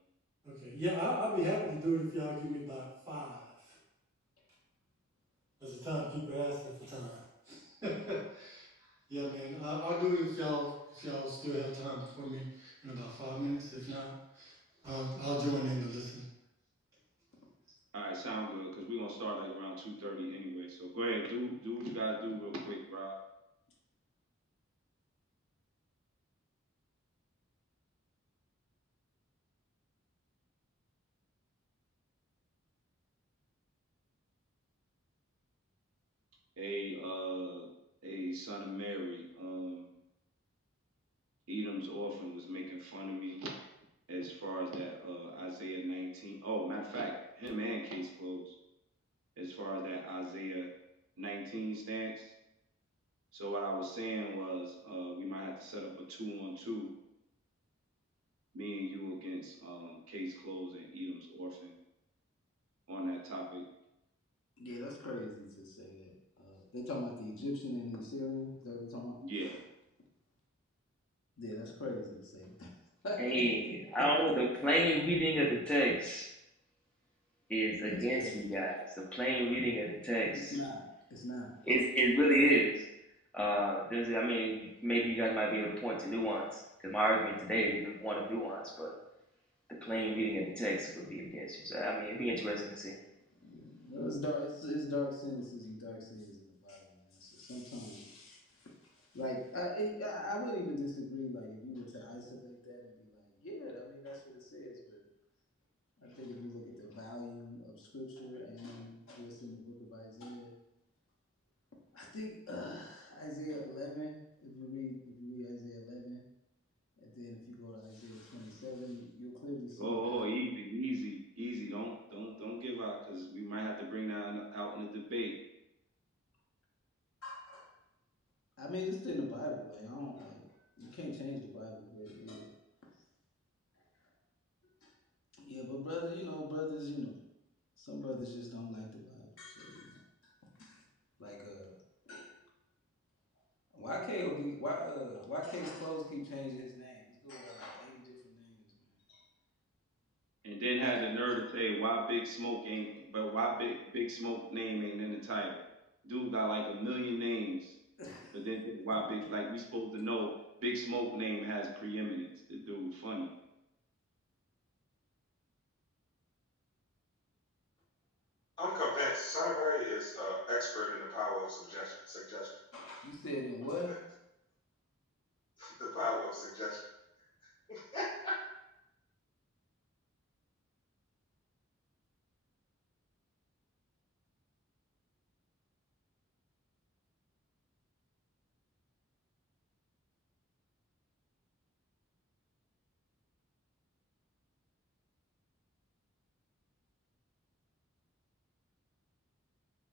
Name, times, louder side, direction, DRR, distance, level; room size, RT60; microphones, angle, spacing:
voice 1, 0.4-3.7 5.6-7.2 7.5-8.7 9.1-14.5 14.8-16.2, equal, 15° right, -10 dB, 1.3 m, -37 dB
voice 2, 17.9-23.2 36.6-37.7 38.0-39.9 41.5-43.5 44.1-48.5 49.4-50.7 51.2-52.2 53.3-56.9 58.5-61.7 62.9-63.7 69.2-69.6 119.8-125.4 150.4-155.6 156.0-157.7 158.3-160.3 160.6-163.3, right 1 dB, 85° right, 1 dB, 0.6 m, -38 dB
voice 3, 64.6-66.1 66.4-69.2 69.4-69.5 71.4-72.7 73.0-73.4 77.8-78.3 80.5-81.6 93.4-98.7 99.1-105.0 106.0-110.5 111.9-116.2 117.0-120.0 127.2-127.7 128.6-130.4 130.8-132.5 134.8-134.9 135.4-137.1 137.8-140.0 140.6-140.8 141.2-141.7 142.1-142.3 143.7-148.7 149.1-149.2 158.0-158.4 172.7-174.0, left 1 dB, 75° left, -1 dB, 0.7 m, -42 dB
voice 4, 73.2-76.3 77.5-80.5 81.7-82.8 83.3-88.9 89.8-92.9, right 1 dB, 5° left, -4 dB, 0.5 m, -32 dB
voice 5, 168.6-172.4 175.6-176.8 177.7-178.3, left 2 dB, 25° left, -8 dB, 1.0 m, -36 dB
3.7 x 2.4 x 2.4 m, 0.88 s
head